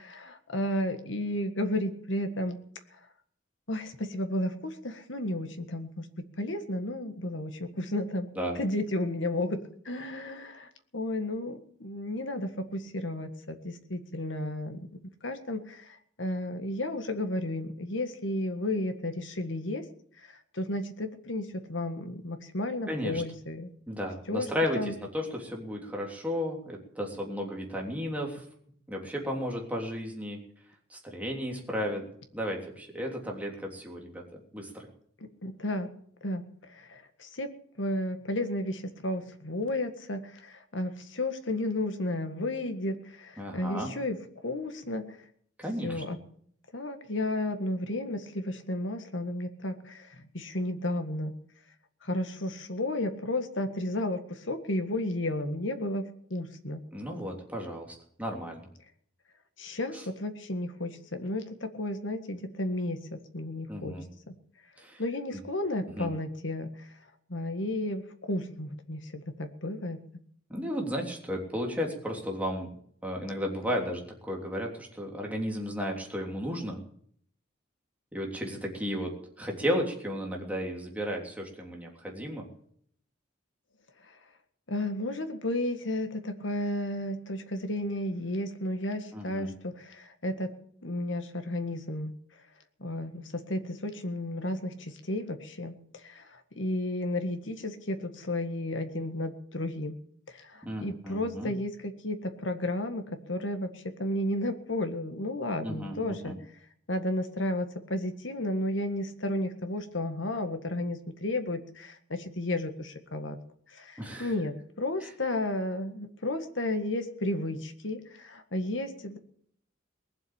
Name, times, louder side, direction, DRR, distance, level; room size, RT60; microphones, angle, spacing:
voice 1, 0.0-2.6 2.9-3.0 3.7-6.1 6.4-8.3 8.5-19.8 20.2-23.7 24.3-24.5 24.7-24.9 35.4-35.9 36.2-37.5 37.8-45.2 45.8-46.2 46.7-51.3 52.0-56.8 59.6-64.0 64.3-64.4 65.0-66.9 67.3-70.0 84.7-90.5 90.8-92.1 92.8-100.0 100.3-106.4 106.9-113.4 113.7-119.2, left 1 dB, 70° left, 8 dB, 1.8 m, -33 dB
voice 2, 22.9-23.2 23.9-28.4 28.9-30.4 30.9-32.1 32.3-34.9 43.4-43.9 45.6-46.0 56.9-58.7 63.7-64.1 64.8-65.0 65.9-66.1 70.5-72.7 73.0-76.8 78.1-82.5 89.1-89.5 100.6-101.5 105.6-106.3 114.0-114.3 115.0-115.1, equal, 10° right, 0 dB, 3.3 m, -34 dB
20.0 x 7.8 x 8.9 m, 0.63 s
head